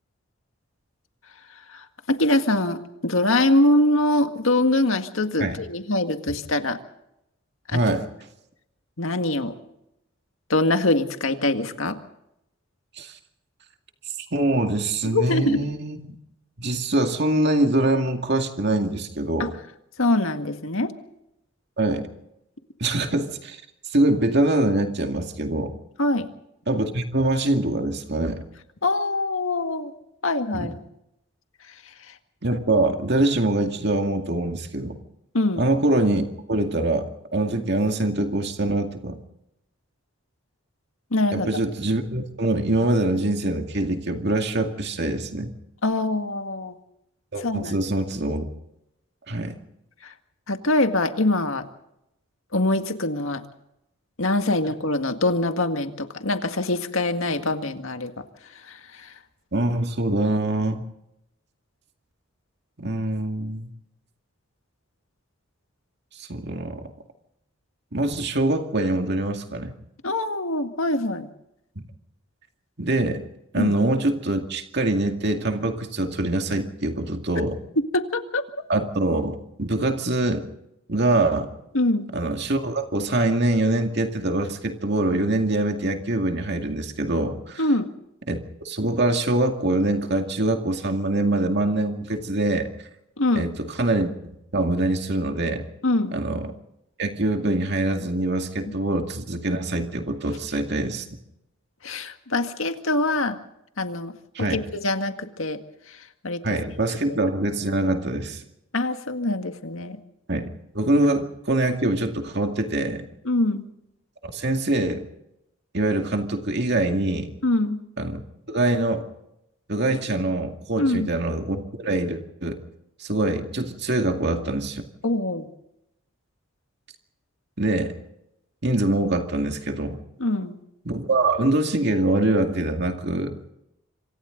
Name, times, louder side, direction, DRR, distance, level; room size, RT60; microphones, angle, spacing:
voice 1, 1.7-6.8 7.7-7.8 9.0-9.5 10.5-12.0 15.1-15.7 19.4-19.5 20.0-20.9 26.0-26.3 28.8-29.9 30.2-30.8 32.1-32.2 35.3-35.7 41.1-41.6 45.8-46.7 47.4-47.7 50.0-50.1 50.5-51.7 52.5-53.4 54.2-58.2 58.6-59.1 70.0-71.3 73.6-73.7 77.8-78.5 81.7-82.1 87.6-87.9 93.2-93.4 95.8-96.1 101.8-103.4 103.8-104.1 104.4-105.6 105.9-106.4 108.7-110.0 113.3-113.7 117.4-117.8 120.8-121.1 125.0-125.5 130.2-130.6, left 2 dB, 70° left, 6 dB, 1.9 m, -23 dB
voice 2, 7.7-8.0 13.0-13.2 14.3-16.2 16.6-19.5 21.8-22.1 22.8-23.6 23.9-25.7 26.7-28.4 30.5-30.7 32.4-35.0 35.6-39.2 41.3-45.5 47.3-48.4 49.3-49.5 59.5-60.8 62.8-63.7 66.2-66.8 67.9-69.7 71.8-71.9 72.8-73.2 73.5-77.6 78.7-80.5 80.9-81.5 82.1-87.6 88.3-92.7 93.3-94.1 94.5-95.6 96.1-96.5 97.0-101.1 104.3-104.6 106.4-108.4 110.3-110.5 110.7-113.1 114.3-115.1 115.7-117.3 118.0-118.2 118.5-119.0 119.7-122.6 123.0-124.9 127.6-127.9 128.6-130.0 130.9-133.4, right 2 dB, 50° right, 4 dB, 2.2 m, -24 dB
27.0 x 25.0 x 3.9 m, 0.83 s
head